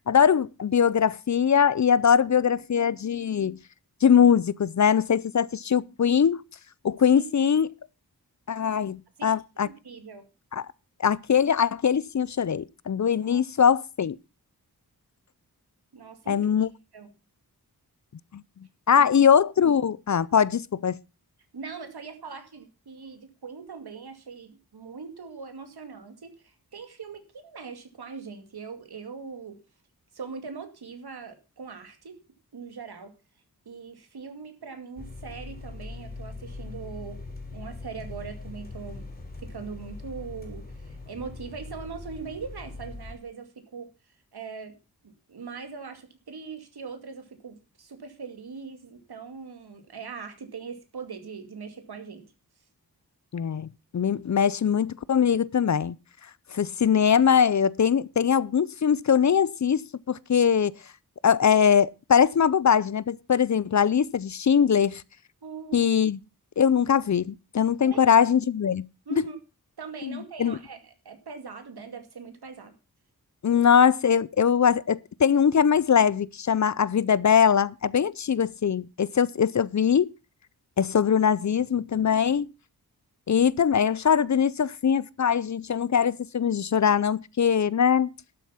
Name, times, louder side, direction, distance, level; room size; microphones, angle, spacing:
voice 1, 0.1-3.6 4.0-6.4 6.8-7.7 8.5-9.7 10.5-10.6 11.0-14.2 16.3-16.7 18.3-18.4 18.9-21.0 53.3-56.0 56.5-60.7 61.2-65.0 65.7-66.2 66.6-68.9 70.0-70.6 73.4-80.1 80.8-82.5 83.3-88.1, left 7 dB, 50° left, 0.5 m, -22 dB
voice 2, 9.6-10.2 13.2-13.4 15.9-16.7 16.9-17.1 18.9-19.0 21.5-29.6 30.1-32.2 32.5-33.1 33.7-37.2 37.5-39.1 39.4-44.8 45.0-52.3 65.4-65.9 67.8-68.2 69.1-69.4 69.8-72.7, right 5 dB, 85° right, 2.3 m, -41 dB
sound 1, 35.0-43.1, left 3 dB, 25° left, 3.7 m, -41 dB
12.0 x 8.0 x 5.6 m
wide cardioid pair, 110°, 37 cm